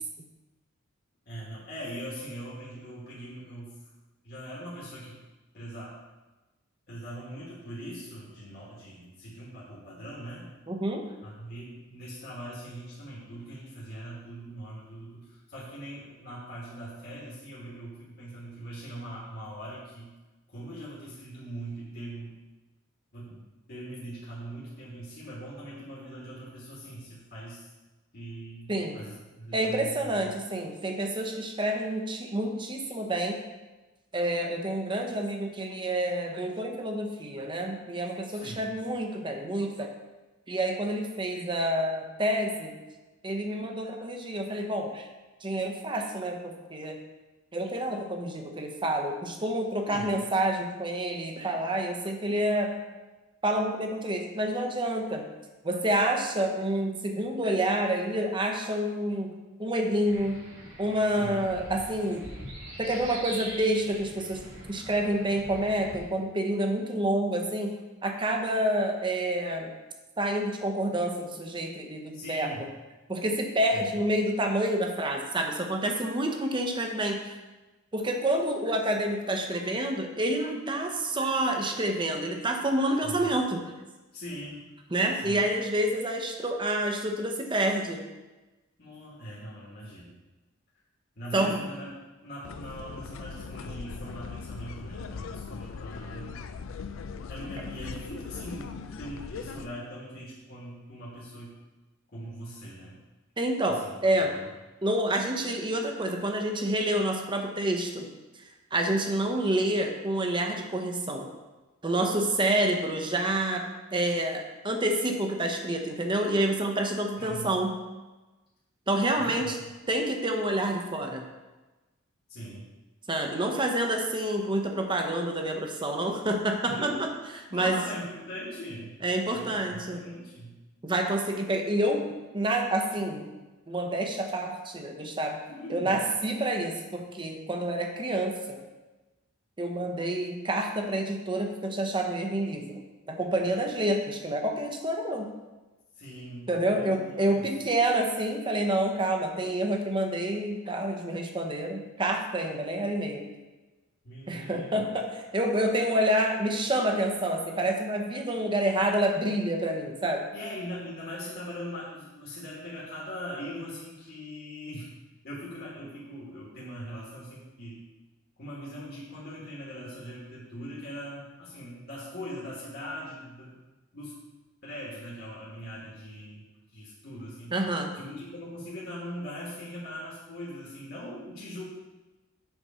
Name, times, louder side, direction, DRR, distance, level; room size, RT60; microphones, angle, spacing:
voice 1, 1.3-3.7 4.2-5.2 5.5-5.9 6.9-10.5 11.2-20.1 20.5-22.4 23.1-27.7 28.1-30.5 38.3-38.7 49.9-50.1 61.1-61.5 72.1-72.7 73.7-73.9 83.0-83.3 84.1-84.7 85.1-85.5 88.8-90.2 91.2-96.3 97.3-101.5 102.1-103.0 103.7-103.8 104.2-104.4 117.2-117.5 119.2-119.7 122.3-122.7 126.7-127.1 127.5-129.0 129.3-130.6 135.5-136.0 143.4-143.6 146.0-147.5 154.0-154.9 160.3-164.9 165.2-167.8 168.4-173.6 173.9-174.2 174.6-176.5 176.7-177.6 177.9-181.6, equal, 50° left, -7 dB, 1.7 m, -41 dB
voice 2, 10.7-11.1 28.7-29.0 29.5-33.4 34.1-39.9 40.5-42.8 43.2-45.1 45.4-47.0 47.5-52.7 53.4-55.3 55.6-60.4 60.8-62.3 62.8-67.7 68.0-69.7 70.2-72.7 73.1-77.4 77.9-83.6 84.9-88.0 91.3-91.6 103.4-104.3 104.8-108.1 108.7-111.3 111.8-117.8 118.9-119.6 119.9-121.2 123.1-127.1 127.5-127.8 129.0-130.1 130.8-132.1 132.3-133.3 133.7-135.4 135.7-138.6 139.6-142.8 143.1-145.3 146.5-153.2 154.3-160.2 177.5-177.9, right 1 dB, 25° right, 3 dB, 0.8 m, -28 dB
sound 1, 60.0-66.0, right 1 dB, 75° right, 2.4 m, -43 dB
Brunnsparken Gothenburg., 92.4-99.7, left 5 dB, 70° left, 0.4 m, -40 dB
8.0 x 4.1 x 5.6 m, 1.2 s
head